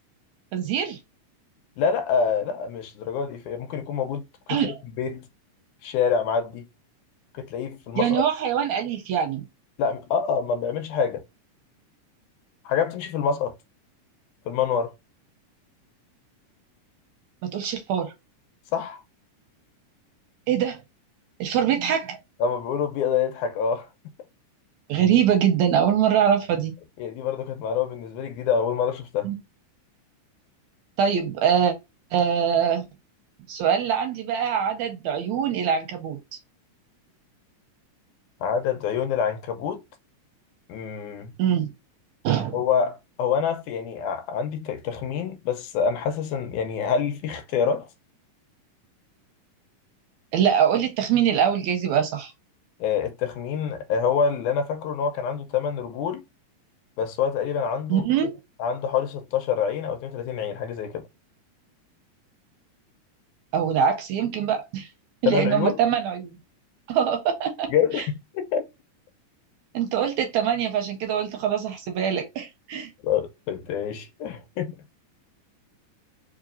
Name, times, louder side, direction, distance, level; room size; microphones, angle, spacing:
voice 1, 0.5-1.0 4.5-4.7 8.0-9.4 17.4-18.1 20.5-20.8 21.4-22.2 24.9-26.7 29.2-29.4 31.0-31.7 32.1-32.9 33.5-36.4 41.4-41.7 42.2-42.6 50.3-52.3 57.9-58.3 63.5-64.9 65.2-66.4 66.9-68.1 69.7-72.9, right 8 dB, 80° right, 1.8 m, -23 dB
voice 2, 1.8-5.2 5.8-6.6 7.3-8.2 9.8-11.2 12.7-13.5 14.5-14.9 18.7-19.0 22.4-23.9 27.0-29.3 38.4-39.8 40.7-41.3 42.5-47.9 52.8-56.2 57.0-58.1 58.6-61.0 65.3-65.8 67.7-68.6 73.0-74.8, left 7 dB, 80° left, 2.1 m, -26 dB
4.8 x 3.1 x 2.5 m
omnidirectional pair, 3.7 m